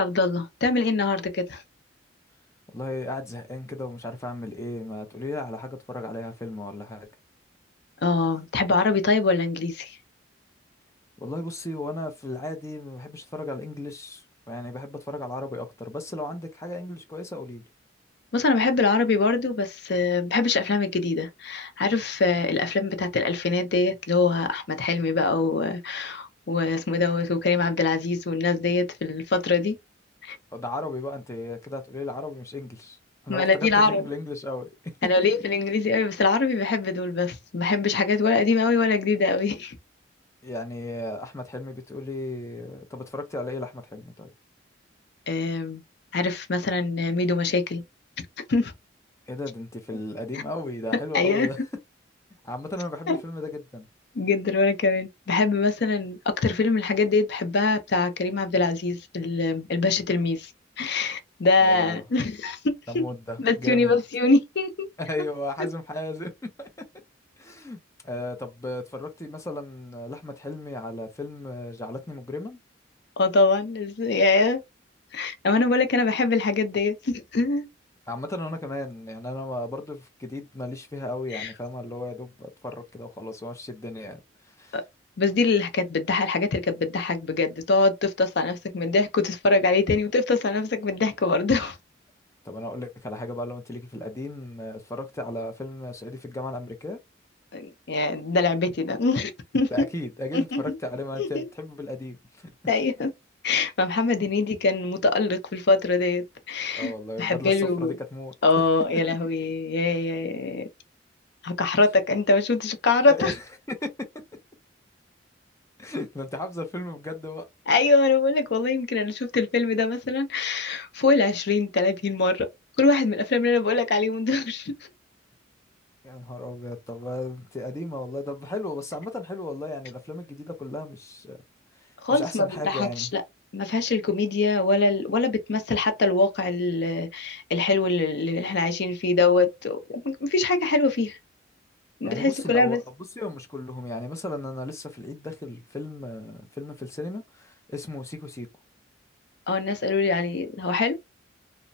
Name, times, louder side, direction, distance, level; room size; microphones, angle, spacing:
voice 1, 0.0-1.6 8.0-10.0 18.3-29.8 30.2-30.4 33.3-34.0 35.0-39.8 45.3-45.8 46.1-47.8 48.5-48.7 50.3-50.4 51.1-51.5 53.1-53.2 54.1-60.5 60.8-63.1 63.4-64.9 73.2-74.6 75.1-77.7 81.3-81.5 84.7-84.8 85.2-91.8 97.5-99.9 100.3-100.8 101.2-101.5 102.7-103.1 103.4-106.9 107.2-107.9 108.4-110.6 111.4-113.3 117.7-122.5 122.8-124.7 132.0-133.2 133.5-141.2 142.0-142.8 149.5-151.0, left 3 dB, 60° left, 0.5 m, -23 dB
voice 2, 2.7-7.1 11.2-17.6 30.5-33.0 33.2-34.7 35.2-35.3 40.4-44.3 49.3-51.6 52.4-53.9 61.6-62.0 62.9-63.9 65.0-66.7 67.4-72.6 78.1-84.2 84.5-84.8 92.4-97.0 99.7-102.5 106.7-108.3 113.0-113.4 113.8-113.9 115.8-117.5 126.0-131.4 131.8-133.1 142.0-142.8 143.2-148.5, left 2 dB, 15° left, 0.6 m, -35 dB
3.0 x 2.1 x 2.6 m
head